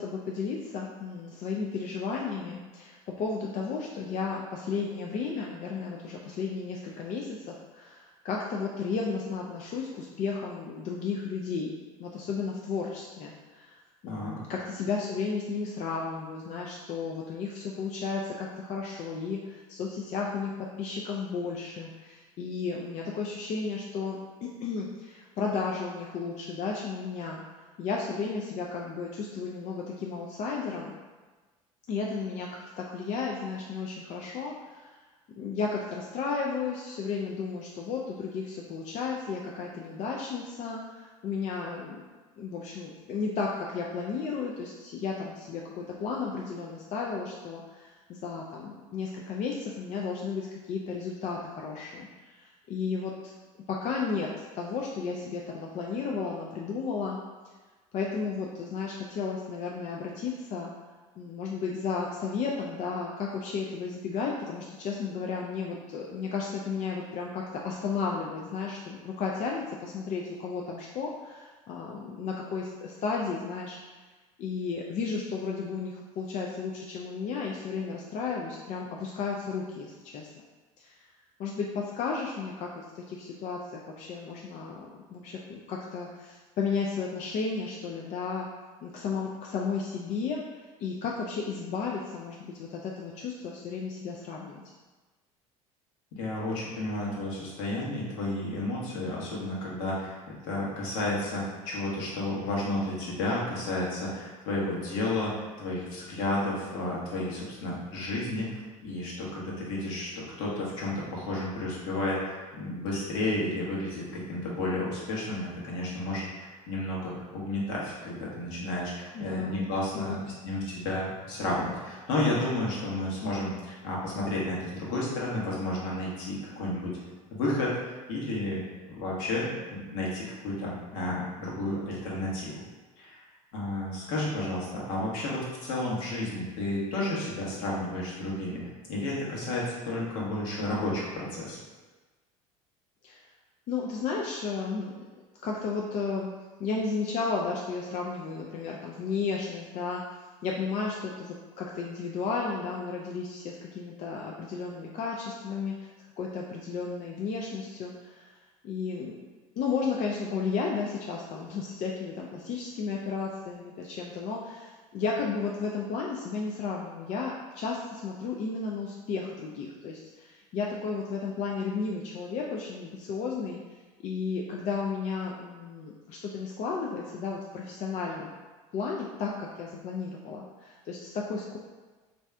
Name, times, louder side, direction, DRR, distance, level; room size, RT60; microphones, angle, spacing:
voice 1, 0.0-20.5 20.8-27.4 27.8-30.9 31.9-35.0 35.4-42.0 42.4-53.3 53.7-57.2 57.9-60.7 61.2-73.8 74.4-80.3 80.8-81.0 81.4-88.5 88.8-94.6 119.1-120.4 143.0-143.3 143.7-144.9 145.4-146.3 146.6-150.0 150.4-155.9 156.2-158.4 158.6-159.1 159.6-173.6 174.0-178.3 178.7-181.6, left 5 dB, 40° left, -1 dB, 0.4 m, -33 dB
voice 2, 96.1-100.2 100.4-110.1 110.4-126.9 127.3-128.6 128.9-129.5 129.9-132.6 133.0-133.2 133.5-138.6 138.9-141.6, left 2 dB, 60° left, -5 dB, 1.1 m, -32 dB
3.1 x 2.6 x 3.3 m, 1.3 s
figure-of-eight pair, 65°, 18 cm